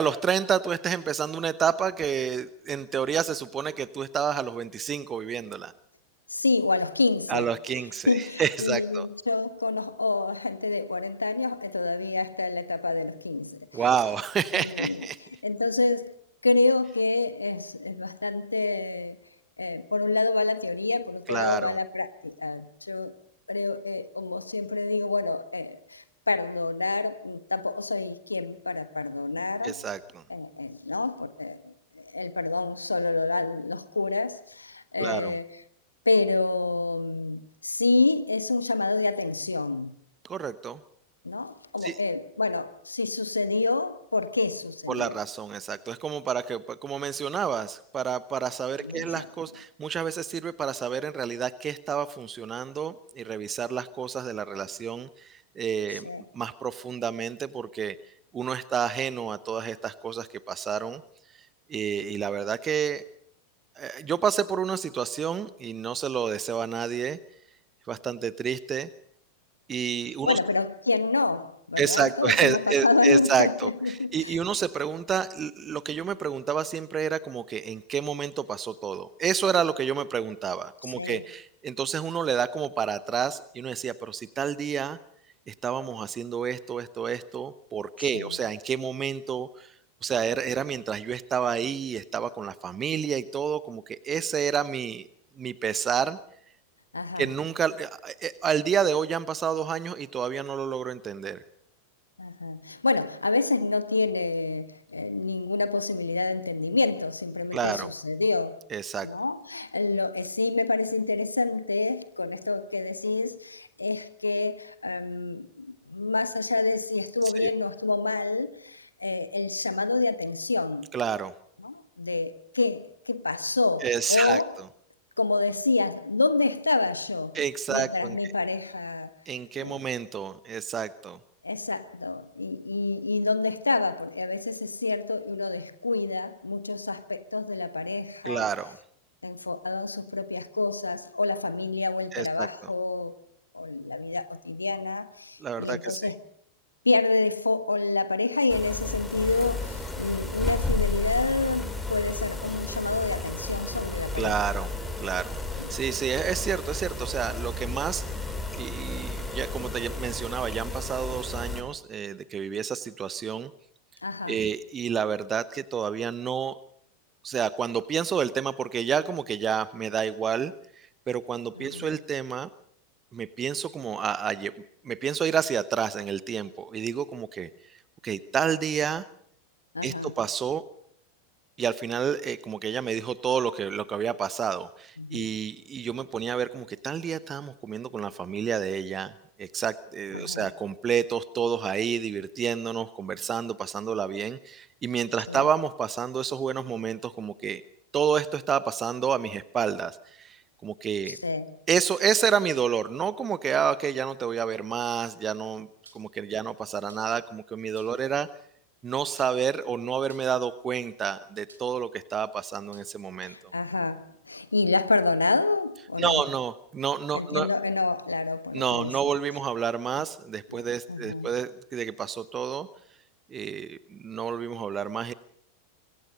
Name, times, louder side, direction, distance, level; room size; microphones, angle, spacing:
voice 1, 0.0-5.7 7.3-9.1 13.7-15.2 21.3-21.8 29.6-30.2 35.0-35.3 40.2-40.8 41.8-42.0 44.9-56.1 56.3-58.0 58.3-61.0 61.7-63.0 63.8-67.2 67.9-68.9 69.7-70.4 71.8-85.0 85.5-89.7 90.0-95.1 95.4-96.2 97.2-101.4 107.5-107.9 108.7-109.1 117.2-117.5 120.9-121.3 123.8-124.4 127.3-128.2 129.3-131.2 138.2-138.8 142.1-142.5 145.4-146.1 154.1-154.7 155.0-158.3 158.5-163.5 164.3-166.6 167.2-172.5 173.1-174.5 174.8-179.0 179.8-180.6 181.6-189.1 189.4-197.6 197.9-201.2 201.7-205.7 205.9-208.3 208.8-213.5 216.0-217.5 218.5-222.7 223.3-225.1, right 7 dB, 25° right, 0.9 m, -29 dB
voice 2, 6.3-13.8 14.5-15.1 15.4-16.1 16.4-19.2 19.6-23.1 23.5-29.8 30.3-35.5 36.0-39.9 41.2-45.2 48.8-49.3 55.9-56.2 70.2-74.4 81.0-81.2 88.1-88.4 96.9-97.3 102.2-108.6 109.0-120.9 121.6-124.5 125.2-127.4 127.7-129.1 129.6-129.8 131.4-138.4 139.2-143.2 143.5-146.1 146.8-154.3 155.6-155.7 164.0-164.4 171.6-171.9 179.7-180.2 185.0-185.3 190.1-190.5 195.3-195.5 201.0-201.6 213.2-216.2 217.1-219.1 220.5-221.3, left 3 dB, 80° left, 1.1 m, -27 dB
sound 1, 148.5-161.6, left 2 dB, 10° left, 3.9 m, -33 dB
sound 2, 205.8-206.2 206.9-207.2 207.7-208.1 209.1-209.6 210.1-210.5 211.5-211.8 212.7-212.9, right 5 dB, 70° right, 3.9 m, -53 dB
26.0 x 23.0 x 5.4 m
figure-of-eight pair, 90°, 0 cm